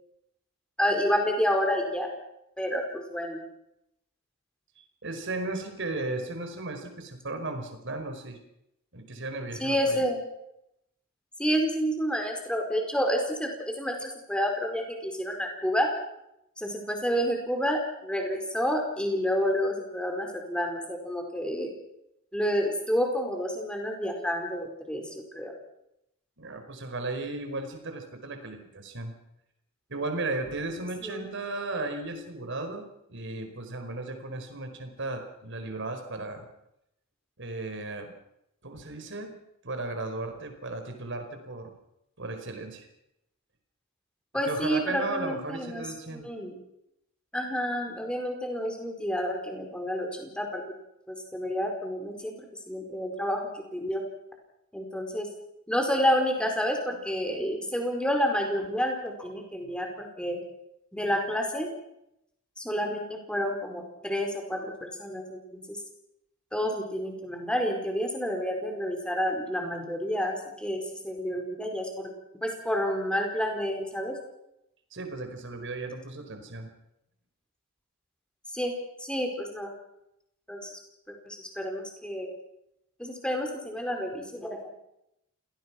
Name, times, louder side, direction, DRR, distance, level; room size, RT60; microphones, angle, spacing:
voice 1, 0.8-2.1 2.6-3.4 9.6-10.2 11.4-15.9 16.6-21.7 22.3-25.5 31.0-31.3 44.3-46.5 47.3-50.6 51.1-52.4 52.7-54.0 54.7-55.3 55.7-60.4 60.9-61.7 62.6-65.8 66.5-72.1 72.4-74.1 78.5-78.7 79.0-79.7 80.5-80.7 81.1-82.3 83.0-84.7, equal, 5° left, 2 dB, 4.8 m, -29 dB
voice 2, 4.8-8.4 8.9-10.1 26.4-29.1 29.9-36.4 37.4-38.1 38.6-39.4 39.6-41.7 42.2-42.9 44.4-46.3 74.9-76.7, right 2 dB, 60° right, 6 dB, 4.7 m, -35 dB
28.5 x 18.5 x 6.1 m, 0.82 s
head